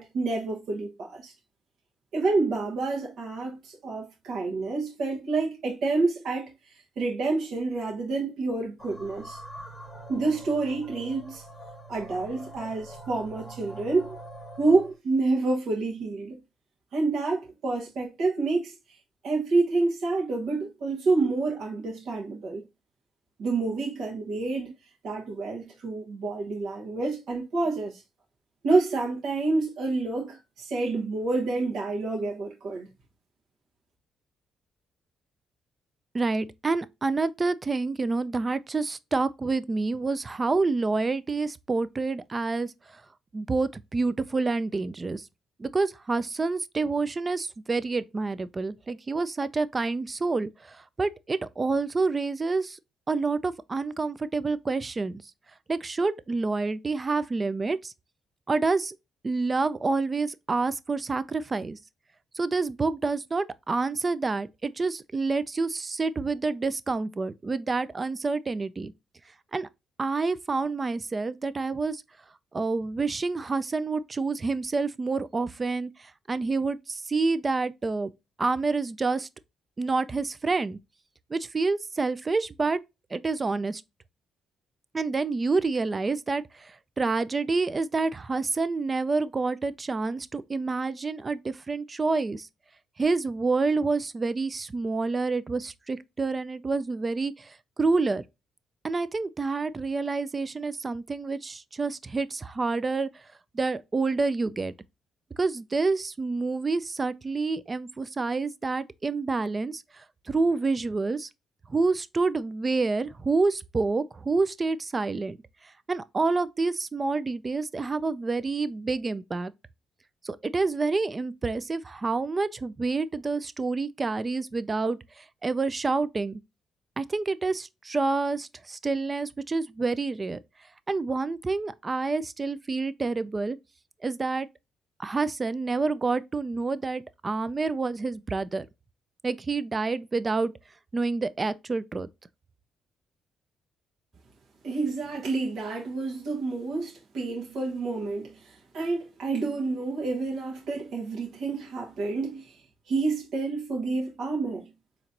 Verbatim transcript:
never fully passed. Even Baba's acts of kindness felt like attempts at redemption rather than pure goodness. The story treats adults as former children who never fully healed. And that perspective makes everything sadder but also more understandable. The movie conveyed that well through body language and pauses. No, sometimes a look said more than dialogue ever could. Right. And another thing, you know, that just stuck with me was how loyalty is portrayed as both beautiful and dangerous. Because Hassan's devotion is very admirable. Like, he was such a kind soul. But it also raises a lot of uncomfortable questions. Like, should loyalty have limits? Or does love always ask for sacrifice? So, this book does not answer that. It just lets you sit with the discomfort, with that uncertainty. And I found myself that I was uh, wishing Hassan would choose himself more often, and he would see that uh, Amir is just not his friend, which feels selfish, but it is honest. And then you realize that tragedy is that Hassan never got a chance to imagine a different choice. His world was very smaller, it was stricter, and it was very crueler. And I think that realization is something which just hits harder the older you get. Because this movie subtly emphasized that imbalance through visuals, who stood where, who spoke, who stayed silent. And all of these small details, they have a very big impact. So it is very impressive how much weight the story carries without ever shouting. I think it is trust, stillness, which is very rare. And one thing I still feel terrible is that Hassan never got to know that Amir was his brother. Like, he died without knowing the actual truth. Exactly, that was the most painful moment. And I don't know, even after everything happened, he still forgave Amir.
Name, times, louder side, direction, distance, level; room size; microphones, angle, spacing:
voice 1, 0.0-1.3 2.1-9.4 10.1-11.4 11.9-14.2 14.6-16.4 16.9-18.7 19.2-22.6 23.4-24.7 25.0-28.0 28.6-32.9 144.6-152.6 152.9-154.7, right 3 dB, 70° right, 1.3 m, -28 dB
sound 1, 8.8-15.0, right 1 dB, 15° left, 1.2 m, -44 dB
voice 2, 36.1-42.7 43.3-45.2 45.6-52.8 53.1-55.2 55.7-57.9 58.5-58.9 59.2-61.8 62.4-68.9 69.5-69.7 70.0-72.0 72.5-78.1 78.4-79.3 79.8-80.8 81.3-82.8 83.1-83.8 84.9-92.5 93.0-98.2 98.8-103.1 103.5-104.7 105.4-111.3 111.7-115.4 115.9-119.5 120.2-126.4 127.0-130.4 130.9-133.6 134.0-134.5 135.0-138.7 139.2-140.5 140.9-142.1, right 3 dB, 30° right, 0.3 m, -28 dB
4.2 x 2.9 x 2.5 m
cardioid pair, 90°, 0 cm